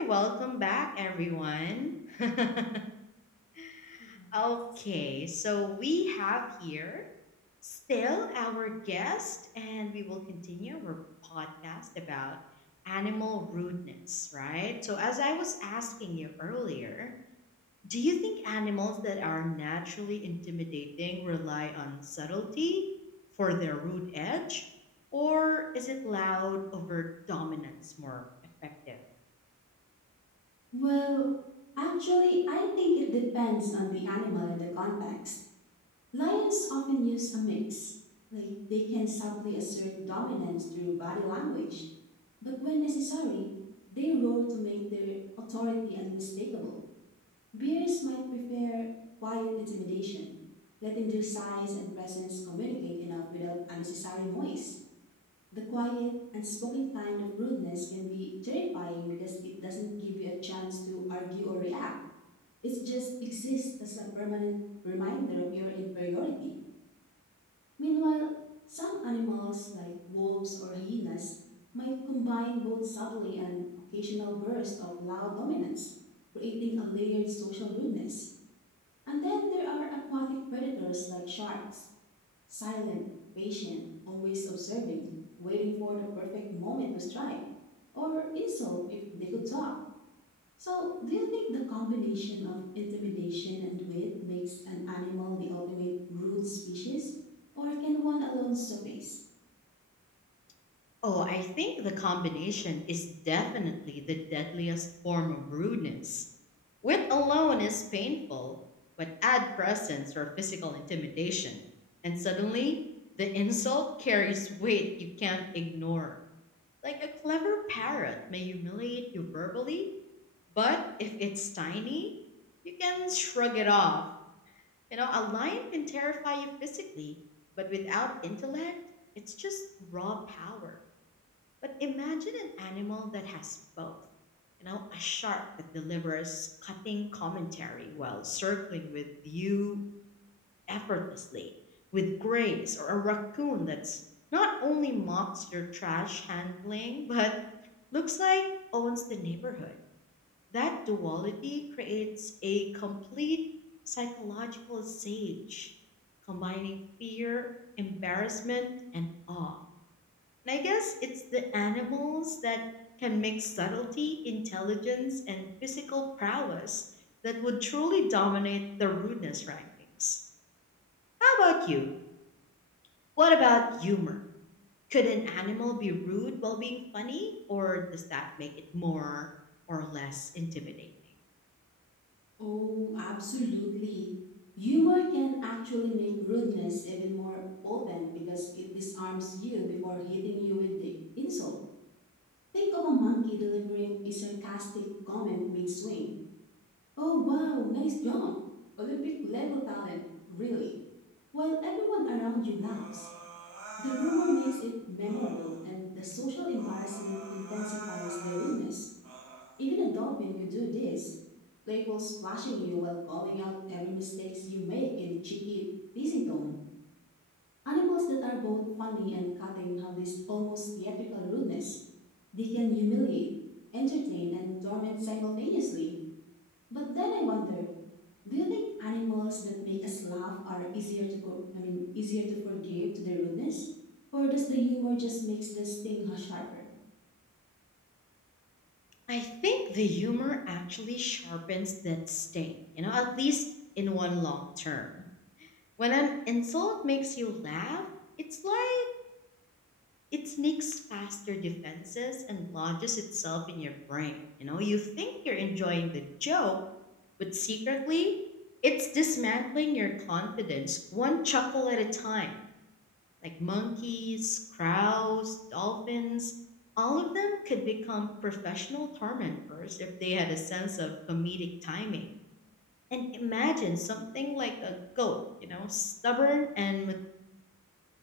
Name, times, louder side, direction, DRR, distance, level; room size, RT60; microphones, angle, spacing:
voice 1, 0.0-2.7 3.6-7.0 7.6-11.0 11.3-11.8 12.1-12.4 12.9-17.1 17.9-22.9 23.4-24.6 25.1-28.2 28.9-29.0 101.0-106.2 106.8-108.6 109.0-111.6 112.0-112.8 113.2-116.2 116.8-119.9 120.6-122.1 122.8-124.0 124.9-127.2 127.6-128.7 129.4-130.7 131.8-133.9 134.6-135.4 135.7-139.8 140.7-141.5 141.9-144.0 144.3-147.4 147.9-149.8 150.5-153.4 153.9-155.7 156.3-157.5 157.8-159.6 160.5-162.6 163.0-166.8 167.2-169.6 170.0-170.2 171.2-171.9 173.2-174.2 174.9-179.3 179.7-180.9 239.1-243.4 243.8-244.9 245.4-245.5 245.8-247.9 248.4-248.9 250.1-256.6 257.2-258.2 258.6-262.4 263.4-266.3 266.8-272.1 272.9-276.9, left 4 dB, 35° left, 7 dB, 0.4 m, -32 dB
voice 2, 4.0-4.3 30.7-31.2 31.8-35.3 36.1-37.9 38.3-41.8 42.4-43.5 43.9-45.1 45.5-46.8 47.5-48.8 49.2-50.3 50.8-54.7 55.5-61.9 62.6-64.6 64.8-66.6 67.8-68.3 68.7-71.3 71.7-73.6 73.9-75.9 76.3-78.3 79.1-81.8 82.5-83.0 83.4-85.1 85.4-87.4 87.9-89.7 90.7-97.1 97.6-99.1 182.4-184.1 184.6-190.9 191.2-191.5 192.5-196.1 197.0-198.3 198.8-200.0 200.3-200.7 201.3-203.1 203.8-208.9 209.6-211.1 211.7-215.6 215.9-216.6 217.6-221.8 222.3-223.2 223.7-225.9 226.7-227.7 228.2-233.6 234.1-236.7, left 1 dB, 60° left, -8 dB, 1.1 m, -33 dB
Human voice, 202.6-204.6 205.0-205.7 206.1-206.2 206.5-208.6 209.0-209.6, right 3 dB, 70° right, 0.7 m, -45 dB
3.9 x 3.2 x 3.1 m, 0.92 s
head